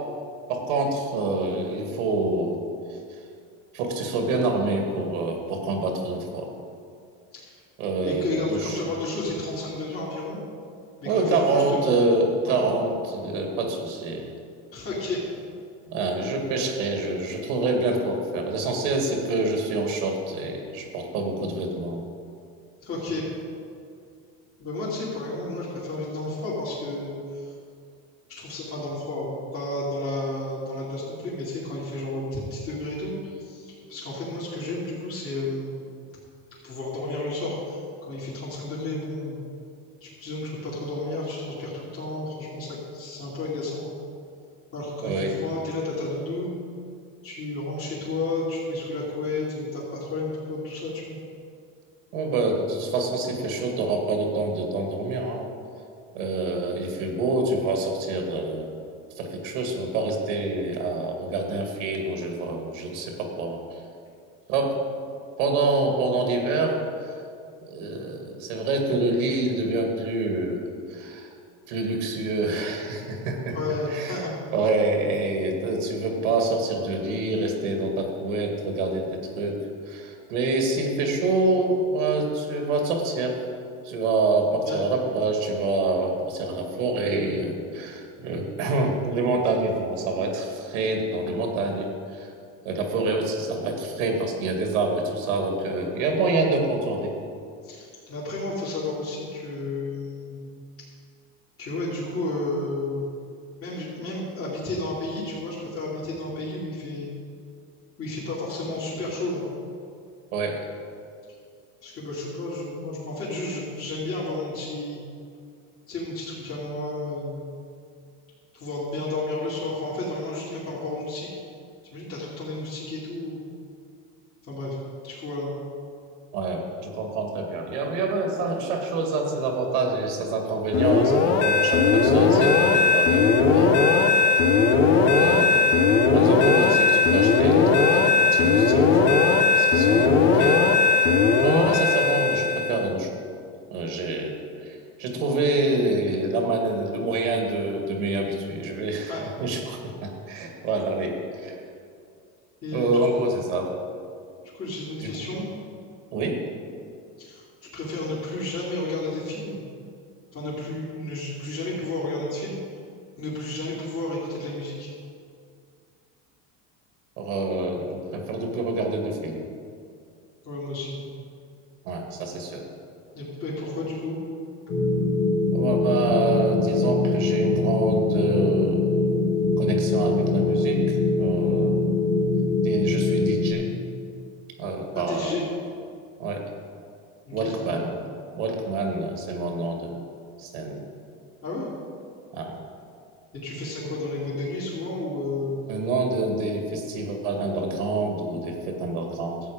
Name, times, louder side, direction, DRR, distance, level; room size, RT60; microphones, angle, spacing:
voice 1, 0.5-2.6 2.9-3.2 3.7-6.5 7.8-8.8 11.0-14.3 15.9-22.0 45.0-45.4 52.1-55.5 56.1-58.8 59.2-63.8 64.5-64.8 65.4-67.1 67.7-71.3 71.7-73.6 73.9-74.3 74.5-79.6 79.9-83.4 83.8-92.3 92.7-97.1 110.3-110.7 126.3-133.8 135.1-135.7 136.1-139.1 139.6-140.7 141.4-143.2 143.7-144.3 144.6-151.6 152.7-153.7 155.0-155.1 156.1-156.4 167.2-169.4 171.8-172.6 175.5-178.8 179.6-181.8 182.6-183.7 184.6-185.4 186.2-186.4 187.3-187.9 188.3-190.0 190.4-190.9 192.3-192.6 195.7-199.4, right 2 dB, 90° right, 3 dB, 2.2 m, -26 dB
voice 2, 8.0-10.4 11.0-11.8 12.4-12.7 14.7-15.2 22.8-23.3 24.6-27.5 28.3-35.8 36.6-37.8 38.1-39.4 40.0-43.9 44.7-46.5 47.2-51.2 73.5-74.3 84.6-84.8 97.6-100.4 101.6-103.1 103.6-107.1 108.0-109.5 111.8-115.0 115.9-117.4 118.5-121.3 121.9-123.4 124.5-124.8 125.0-125.5 149.1-149.2 152.6-153.1 154.5-155.4 157.2-159.6 160.3-162.8 163.2-164.9 170.4-171.0 173.1-174.2 184.9-185.4 187.3-187.8 191.4-191.7 193.3-195.6, left 2 dB, 40° left, -8 dB, 3.2 m, -32 dB
sound 1, 130.7-142.9, left 5 dB, 85° left, 1.2 m, -18 dB
sound 2, 174.7-183.5, left 3 dB, 70° left, 2.5 m, -23 dB
13.0 x 8.3 x 5.1 m, 2.3 s
supercardioid pair, 115°, 37 cm